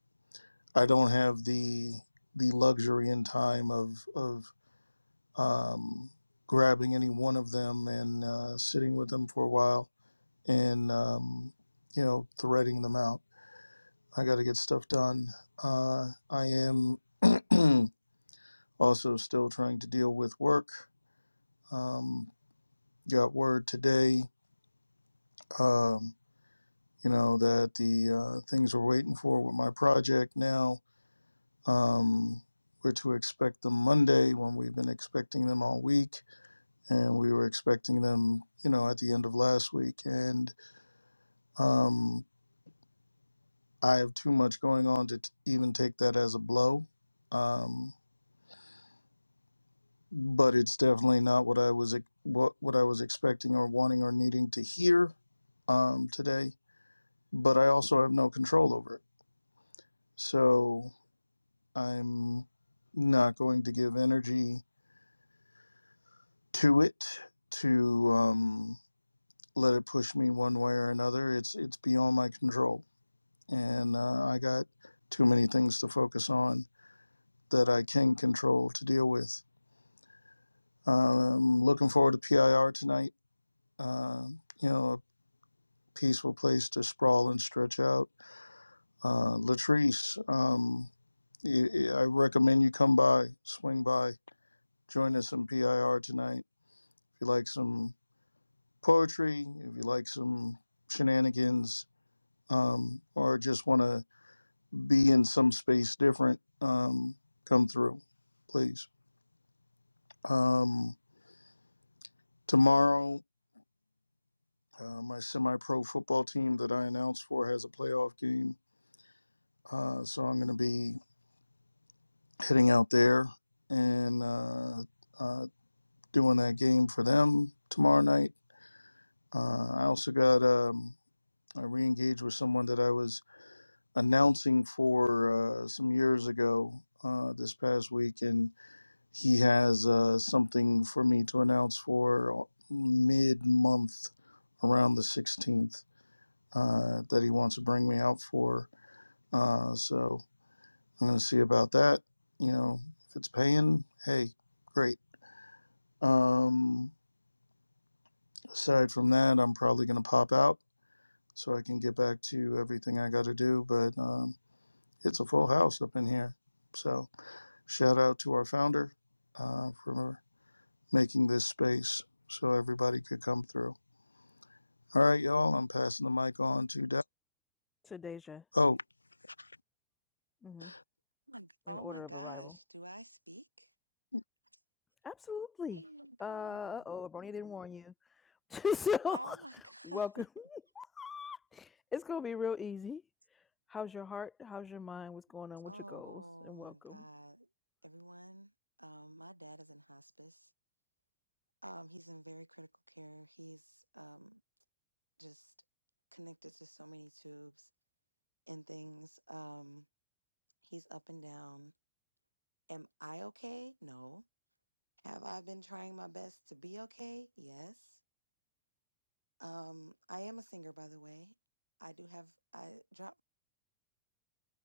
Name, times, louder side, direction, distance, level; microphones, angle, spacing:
voice 1, 0.7-2.0 2.3-4.5 5.3-6.1 6.5-9.8 10.5-11.5 11.9-13.2 13.5-13.7 14.1-17.9 18.8-20.8 21.7-22.3 23.1-24.3 25.5-26.1 27.0-30.8 31.6-32.4 32.8-36.4 36.9-40.7 41.6-42.2 43.8-45.2 45.5-46.9 47.3-47.9 48.5-48.8 50.1-55.1 55.7-56.5 57.3-59.0 60.2-60.9 61.7-62.4 62.9-64.6 66.5-68.8 69.6-72.8 73.5-74.6 75.1-76.6 77.5-79.4 80.9-83.1 83.8-85.0 86.0-88.7 89.0-90.9 91.4-94.2 94.9-96.4 97.2-97.9 98.8-100.6 100.9-101.8 102.5-104.0 104.7-107.1 107.5-108.0 108.5-108.9 110.2-110.9 112.5-113.2 114.8-118.5 119.6-121.0 122.4-123.3 123.7-124.9 125.2-125.5 126.1-128.3 129.3-130.9 131.5-133.6 133.9-138.8 139.1-144.1 144.6-145.8 146.5-149.0 149.3-150.2 151.0-152.0 152.4-154.3 154.7-155.0 155.2-155.5 156.0-156.9 158.5-160.6 161.4-164.4 165.0-166.3 166.7-168.9 169.3-170.2 170.9-172.0 172.3-173.7 174.9-177.0 178.5-178.8 180.6-180.8 184.1-184.2, left 3 dB, 80° left, 0.9 m, -29 dB
voice 2, 177.8-178.4 180.4-180.7 181.7-182.6 185.0-185.8 186.2-189.4 189.8-193.0 193.3-193.4 193.7-197.1, left 6 dB, 20° left, 5.4 m, -39 dB
voice 3, 181.3-183.7 185.7-186.8 189.1-190.2 195.6-197.5 197.8-198.5 198.8-200.5 201.6-204.4 205.2-205.5 206.1-207.7 208.5-209.9 210.6-211.7 212.7-214.3 215.0-218.0 219.4-221.3 221.8-223.2, right 1 dB, 85° right, 3.8 m, -49 dB
figure-of-eight pair, 90°, 0 cm